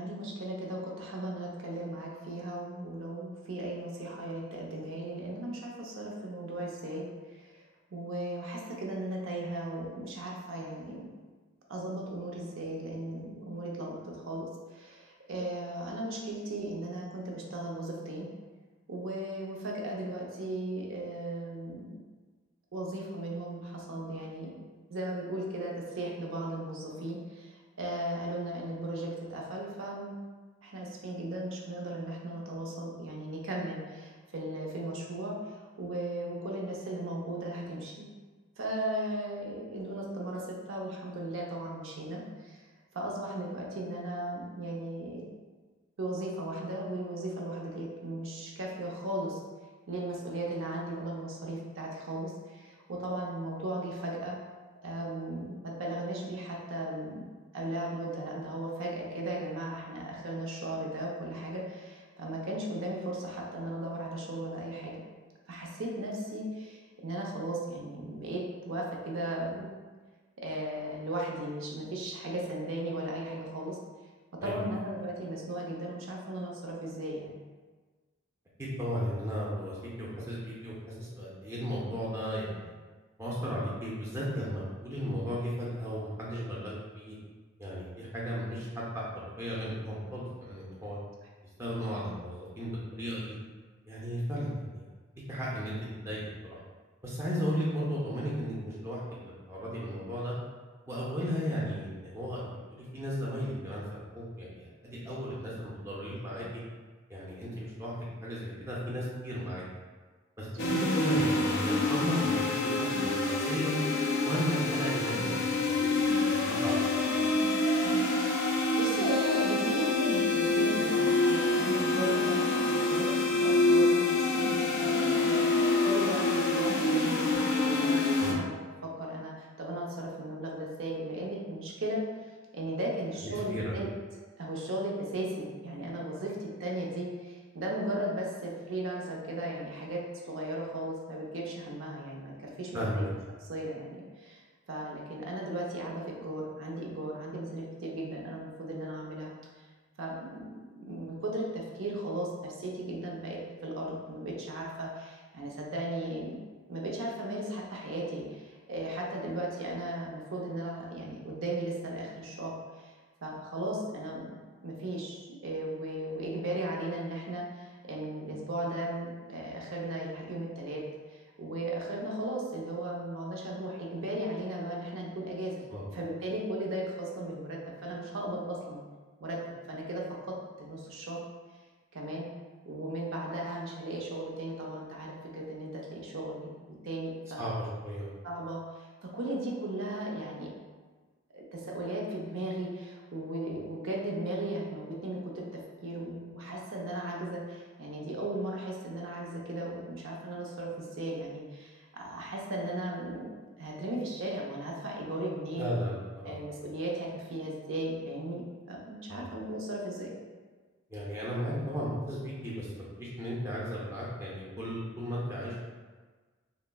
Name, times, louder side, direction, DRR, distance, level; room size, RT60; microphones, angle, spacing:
voice 1, 0.0-7.6 7.9-11.1 11.7-18.3 18.9-21.9 22.7-24.5 24.9-30.2 30.6-38.1 38.6-42.6 42.9-45.2 46.0-49.4 49.9-54.4 54.8-57.2 57.5-65.0 65.5-69.8 70.4-73.8 74.4-77.4 110.6-110.8 118.7-127.3 127.6-132.0 132.5-133.9 134.4-143.0 143.4-144.4 144.7-149.3 150.0-150.5 150.7-156.4 156.7-162.9 163.2-164.3 164.6-170.8 171.1-175.6 175.9-178.8 179.2-181.2 181.9-182.3 182.7-186.5 186.8-187.5 188.2-190.5 191.3-203.3 203.6-205.7 206.2-210.1, right 1 dB, 70° right, -2 dB, 0.6 m, -36 dB
voice 2, 78.6-82.7 83.2-87.2 87.6-91.0 91.6-93.3 93.9-94.8 95.3-96.6 97.0-100.3 100.9-103.8 104.1-106.6 107.1-109.6 110.4-113.8 114.2-117.3 128.2-128.4 133.2-133.7 142.7-143.1 175.7-175.8 187.4-188.1 205.6-206.4 209.1-209.2 210.9-212.7 213.0-215.6, equal, 15° right, -7 dB, 0.5 m, -35 dB
sound 1, 110.6-128.3, left 2 dB, 60° left, 0.4 m, -27 dB
3.5 x 2.0 x 2.2 m, 1.3 s
head